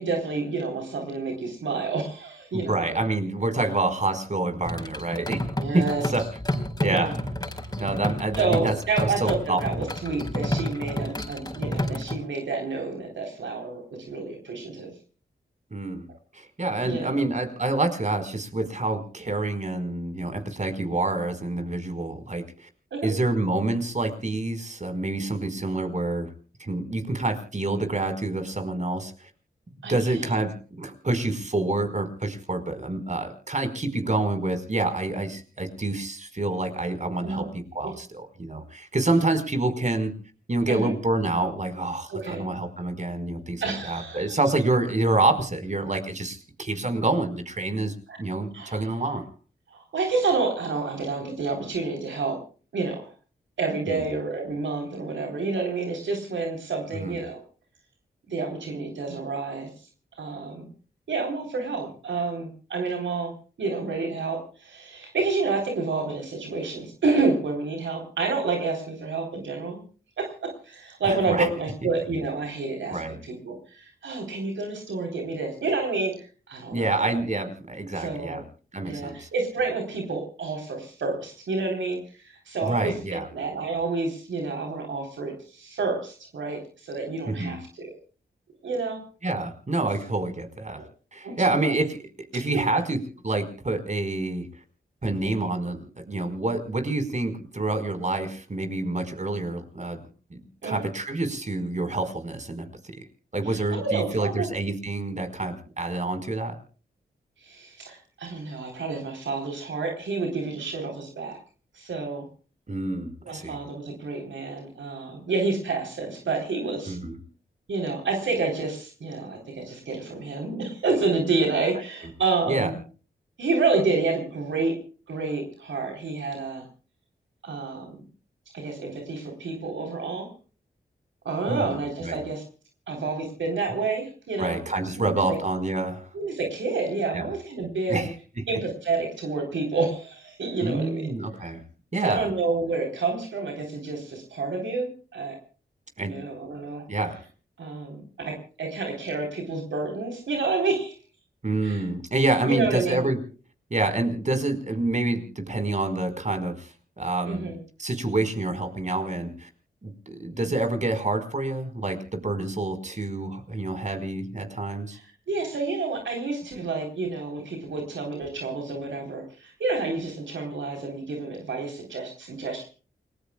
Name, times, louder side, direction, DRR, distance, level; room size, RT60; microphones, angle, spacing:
voice 1, 0.0-3.0 5.6-6.0 6.8-7.1 8.4-14.9 16.8-17.2 22.9-23.2 29.8-30.3 37.2-37.5 37.8-37.9 40.7-40.9 42.1-42.5 43.6-44.4 48.1-48.2 48.5-48.8 49.7-52.4 52.7-53.1 53.6-57.4 58.3-59.7 60.2-60.7 61.1-63.3 63.6-69.8 70.2-77.2 78.0-78.4 78.8-82.9 83.3-87.9 88.6-89.0 89.8-89.9 90.8-90.9 91.2-91.7 100.6-100.9 103.4-104.5 107.4-111.4 111.7-112.3 113.2-117.0 117.7-122.7 123.4-124.8 125.1-126.6 127.4-128.1 128.5-130.3 131.2-132.4 132.9-134.6 135.0-135.4 136.1-138.1 138.5-141.1 142.0-145.4 146.1-146.8 147.6-150.9 151.6-151.8 152.4-153.1 157.2-157.6 160.4-160.5 164.9-172.6, right 3 dB, 85° right, 2 dB, 3.9 m, -29 dB
voice 2, 2.5-5.4 5.7-5.8 6.1-6.3 6.8-7.2 7.8-9.6 15.7-16.1 16.3-22.4 23.0-26.3 26.6-29.3 29.7-40.1 40.5-49.2 53.9-54.0 56.9-57.2 71.0-71.5 72.9-73.2 76.7-78.4 78.7-79.3 82.6-83.3 87.3-87.6 89.2-90.8 91.1-92.0 92.3-93.0 93.2-94.5 95.0-100.0 100.3-102.7 103.3-106.5 112.7-113.6 116.9-117.2 122.5-122.7 131.5-132.2 134.4-136.1 137.1-137.3 137.9-138.1 140.6-141.6 141.9-142.3 146.0-146.2 146.9-147.2 151.4-153.2 153.7-157.5 157.8-159.5 159.8-165.0, right 2 dB, 40° right, 8 dB, 4.8 m, -27 dB
sound 1, 4.7-12.2, left 1 dB, 20° left, 4.6 m, -30 dB
29.0 x 20.0 x 2.3 m, 0.38 s
cardioid pair, 55°, 19 cm